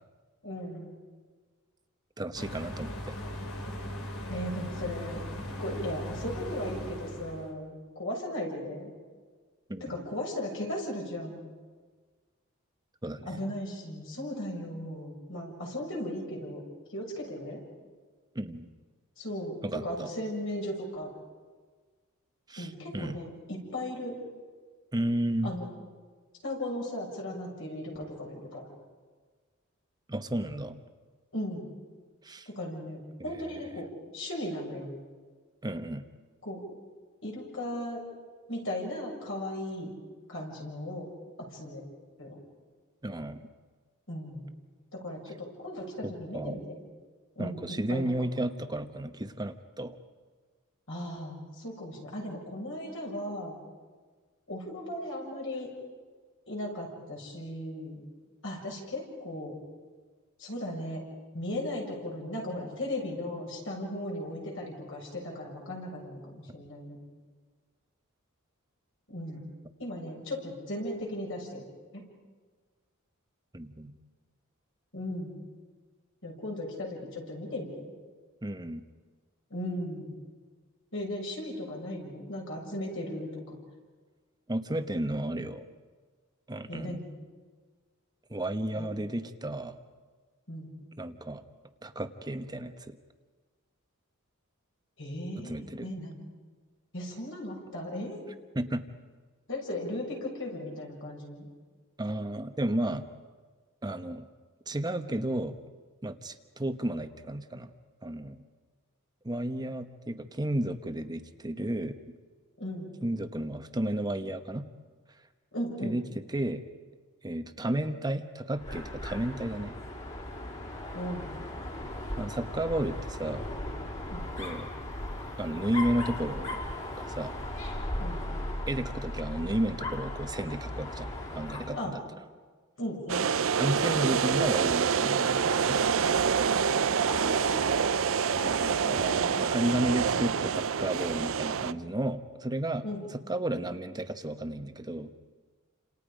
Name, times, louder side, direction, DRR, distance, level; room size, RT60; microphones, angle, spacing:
voice 1, 0.4-0.9 4.3-5.2 5.6-8.9 9.8-11.4 13.3-16.6 16.9-17.6 19.2-21.1 22.6-24.2 25.4-25.7 26.4-28.6 31.3-31.7 32.5-34.9 36.4-36.6 37.2-38.0 38.5-39.9 40.3-41.1 41.4-41.8 42.2-42.4 44.1-44.5 44.9-46.8 47.4-48.3 50.9-53.6 54.5-55.7 56.5-58.0 58.4-59.6 60.4-61.0 61.3-67.0 69.1-69.4 69.8-71.6 71.9-72.0 74.9-75.3 76.2-77.8 79.5-80.1 80.9-83.6 86.7-87.1 88.8-88.9 90.5-90.7 95.0-96.1 96.9-98.2 99.5-101.5 112.6-112.9 115.5-116.0 120.9-121.3 124.1-124.3 128.0-128.2 131.7-132.0 132.8-133.3 137.1-139.5 142.8-143.1, left 1 dB, 65° left, -1 dB, 7.1 m, -37 dB
voice 2, 2.2-3.2 9.7-10.0 13.0-13.3 18.3-18.7 19.6-20.1 22.5-22.7 22.9-23.1 24.9-25.5 30.1-30.8 32.2-32.5 33.2-33.4 35.6-36.0 43.0-43.5 46.0-46.6 47.4-50.0 73.5-73.9 78.4-78.8 84.5-85.6 86.5-87.0 88.3-89.8 91.0-91.4 91.8-93.0 95.4-95.9 98.5-98.9 102.0-103.1 103.8-104.3 104.7-105.6 106.0-107.7 108.0-108.4 109.2-111.9 113.0-114.6 115.8-116.6 117.2-119.7 122.2-123.5 124.4-124.7 125.4-126.6 127.0-127.3 128.7-132.0 133.6-135.8 138.9-142.8 143.3-145.1, right 1 dB, 20° right, 8 dB, 1.1 m, -32 dB
sound 1, 2.3-7.5, equal, 80° left, 4.1 m, -38 dB
Dog, 118.5-131.8, left 1 dB, 35° left, 3.7 m, -37 dB
sound 2, 133.1-141.7, right 6 dB, 65° right, 0.6 m, -26 dB
29.5 x 27.5 x 5.2 m, 1.5 s
head